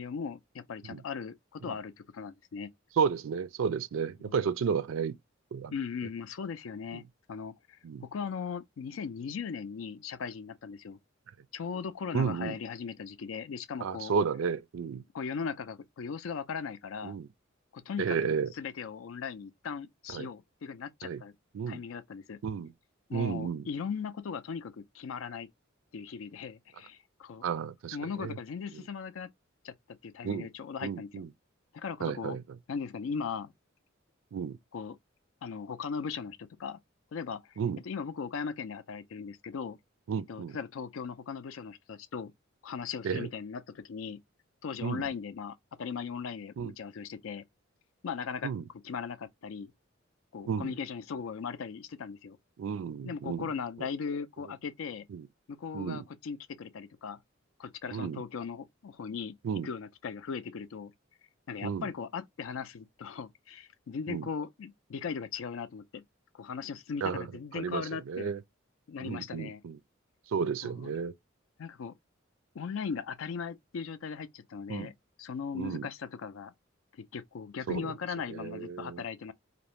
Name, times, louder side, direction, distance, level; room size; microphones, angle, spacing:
voice 1, 0.0-2.7 4.3-4.5 5.7-7.0 7.3-11.0 11.5-14.1 15.1-17.2 17.7-21.3 21.7-22.4 23.1-25.5 25.9-27.4 27.9-29.3 29.6-31.3 31.7-32.4 32.7-33.5 34.7-35.0 35.4-36.8 37.1-37.5 37.8-39.8 40.3-42.3 42.6-44.2 44.6-47.4 48.0-48.5 48.8-49.7 50.3-52.4 53.0-55.1 55.5-57.2 57.6-59.4 59.6-60.9 61.5-66.0 66.3-68.3 68.9-69.6 70.6-70.9 71.6-72.0 72.5-74.9 75.2-76.5 77.0-79.3, left 6 dB, 70° left, 0.4 m, -38 dB
voice 2, 3.0-5.2 5.5-5.7 6.9-7.0 7.8-8.0 12.1-12.6 13.8-15.0 17.0-17.3 18.0-18.5 20.1-20.3 21.0-21.2 21.5-21.8 22.4-22.7 23.1-23.7 27.4-28.4 30.2-30.5 30.8-31.3 32.0-32.4 34.3-34.6 37.6-37.8 40.1-40.5 43.0-43.3 44.8-45.1 46.6-46.7 48.4-48.6 50.5-50.7 52.6-53.5 53.8-53.9 55.1-55.3 55.7-56.0 57.9-58.2 59.4-59.7 61.6-61.9 64.1-64.2 67.0-67.3 67.5-68.4 69.0-69.8 70.3-71.1 74.7-74.9 75.5-75.9 77.7-77.9 78.3-79.0, right 6 dB, 70° right, 0.4 m, -32 dB
2.5 x 2.0 x 3.0 m
head